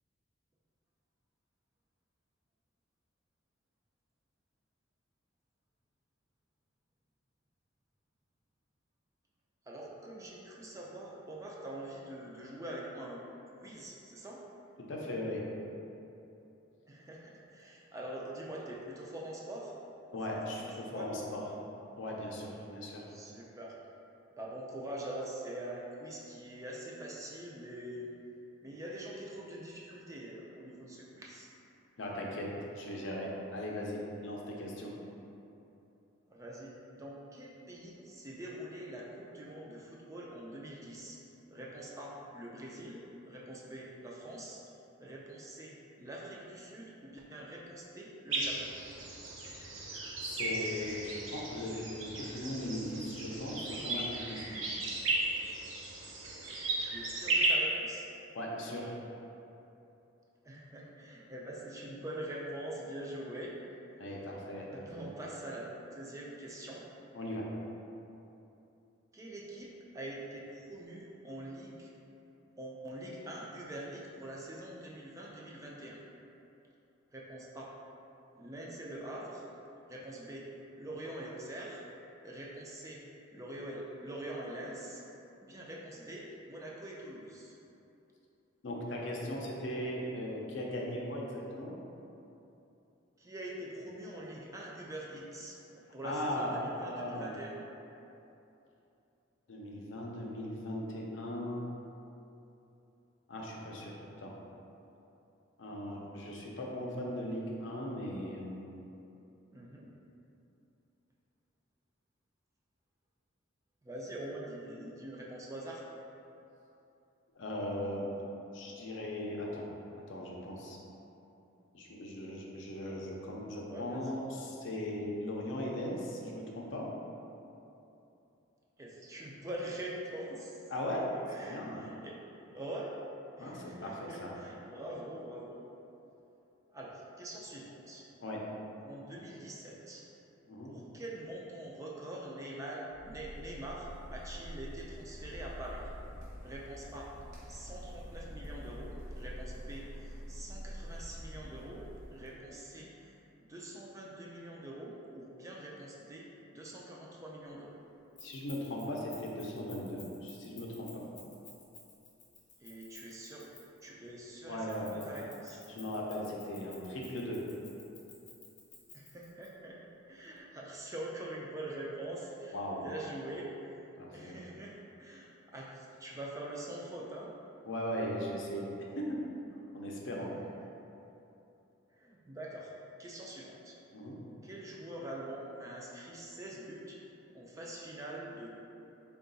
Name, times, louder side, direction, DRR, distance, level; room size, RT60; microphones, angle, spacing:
voice 1, 9.7-13.2 13.6-14.4 16.9-19.7 20.1-20.2 20.6-21.1 23.1-23.8 24.3-28.1 28.6-31.5 36.3-41.2 41.5-44.6 45.0-48.7 56.8-58.1 60.4-63.5 64.7-66.8 69.1-69.7 69.9-71.9 72.6-76.0 77.1-77.7 78.4-79.4 79.9-80.5 80.8-81.8 82.2-83.0 83.3-85.0 85.4-87.6 93.2-97.5 109.5-109.9 113.8-115.8 122.9-123.0 123.7-124.2 128.8-130.6 131.3-132.2 132.5-132.9 133.4-135.6 136.7-138.0 138.8-140.0 140.7-145.8 146.4-147.1 147.5-151.8 152.1-157.8 162.6-163.5 163.8-165.6 168.9-169.8 170.1-173.5 174.1-177.3 180.5-180.6 181.9-182.7 183.0-183.7 184.4-187.0 187.3-188.5, right 1 dB, 15° right, -4 dB, 0.3 m, -44 dB
voice 2, 14.9-15.4 20.1-21.4 22.0-23.0 32.0-32.5 32.7-34.9 50.2-54.7 58.3-58.9 64.0-65.1 67.1-67.5 88.6-91.8 96.0-97.3 99.5-101.6 103.3-104.3 105.6-108.6 117.3-118.1 118.5-119.7 120.1-120.8 121.7-126.9 130.7-131.0 131.5-131.8 133.4-134.3 138.2-138.4 140.5-140.7 158.2-161.0 164.4-164.9 165.7-167.4 172.5-172.9 174.0-174.4 177.6-178.7 179.0-179.2 179.7-180.3 183.9-184.2, left 1 dB, 65° left, -2 dB, 0.5 m, -38 dB
sound 1, 48.3-57.5, right 2 dB, 80° right, 0.6 m, -36 dB
sound 2, 142.9-152.3, equal, 40° right, 0.7 m, -46 dB
Keys jangling, 158.2-163.9 164.7-169.5, left 5 dB, 40° left, 0.8 m, -53 dB
3.6 x 2.3 x 3.9 m, 2.9 s
head